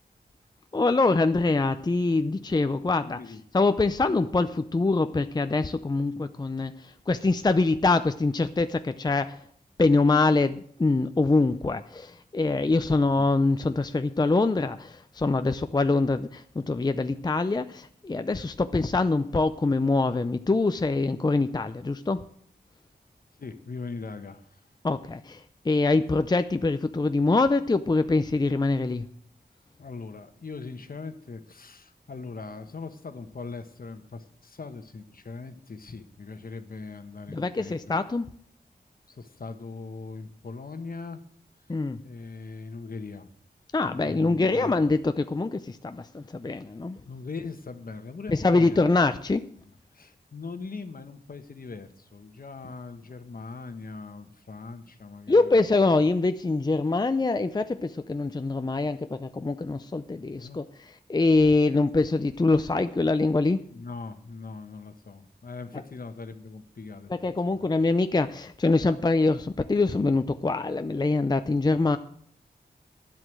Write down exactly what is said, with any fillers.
Oh, allora Andrea, ti dicevo, guarda, stavo pensando un po' al futuro perché adesso comunque con questa instabilità, questa incertezza che c'è bene o male mh, ovunque. Eh, io sono, mi sono trasferito a Londra, sono adesso qua a Londra, venuto via dall'Italia e adesso sto pensando un po' come muovermi. Tu sei ancora in Italia, giusto? Sì, vivo in Italia. Ok. E hai progetti per il futuro di muoverti oppure pensi di rimanere lì? Allora, io sinceramente, allora, sono stato un po' all'estero in passato e sinceramente sì, mi piacerebbe andare Dov'è che sei anche. stato? Sono stato in Polonia Mm. e in Ungheria. Ah, beh, in Ungheria mi hanno detto che comunque si sta abbastanza bene, no? In Ungheria si sta bene, pure in Pensavi di Polonia. tornarci? Non lì, ma in un paese diverso, già in Germania, Francia Io magari. penso no, io invece in Germania e in Francia penso che non ci andrò mai, anche perché comunque non so il tedesco e non penso di... Tu lo sai quella lingua lì? No, no, non la so. Eh, Eh, infatti no, sarebbe complicato Perché immagino. comunque una mia amica, cioè noi siamo, pa- io sono partito, io sono venuto qua, la- lei è andata in Germania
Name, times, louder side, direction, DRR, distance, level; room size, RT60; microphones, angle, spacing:
voice 1, 0.7-3.2 3.5-9.4 9.8-22.2 24.8-29.1 37.3-38.3 41.7-42.0 43.7-47.0 48.3-49.4 55.3-63.6 67.1-72.0, left 3 dB, 25° left, 10 dB, 0.5 m, -24 dB
voice 2, 3.0-3.4 4.4-4.5 23.4-24.6 29.8-37.9 39.1-41.2 42.0-43.3 43.8-45.0 46.5-46.6 47.0-48.9 49.9-55.6 60.4-60.6 63.7-67.1 67.5-67.7, left 4 dB, 60° left, 8 dB, 1.2 m, -40 dB
10.5 x 7.9 x 7.5 m, 0.63 s
wide cardioid pair, 75°, 17 cm